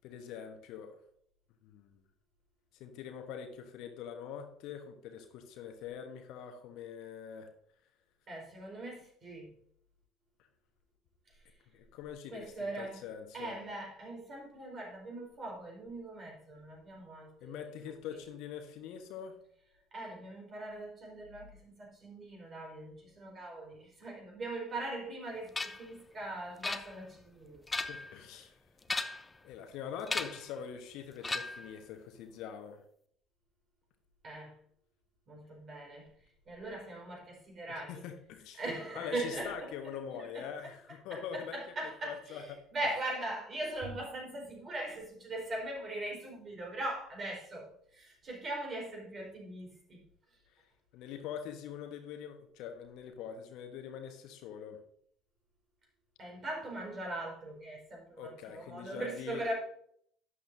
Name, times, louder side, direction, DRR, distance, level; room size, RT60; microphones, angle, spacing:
voice 1, 0.0-1.0 1.6-2.0 2.7-7.5 11.7-13.6 17.4-19.4 27.9-28.6 29.4-32.8 37.7-38.6 38.9-41.6 42.0-42.9 50.5-50.7 50.9-54.8 58.2-59.5, left 8 dB, 60° left, 6 dB, 1.2 m, -44 dB
voice 2, 8.3-9.5 12.3-12.9 13.3-17.7 19.9-27.6 34.2-34.6 35.3-36.2 36.5-38.0 38.6-39.7 40.1-40.4 41.1-50.0 56.2-59.5, right 2 dB, 35° right, -1 dB, 4.4 m, -40 dB
sound 1, 25.5-25.9 26.6-27.2 27.6-28.1 28.8-29.4 30.1-30.5 31.2-31.7, left 3 dB, 20° left, 0.7 m, -36 dB
12.0 x 8.1 x 2.7 m, 0.66 s
figure-of-eight pair, 60°, 0 cm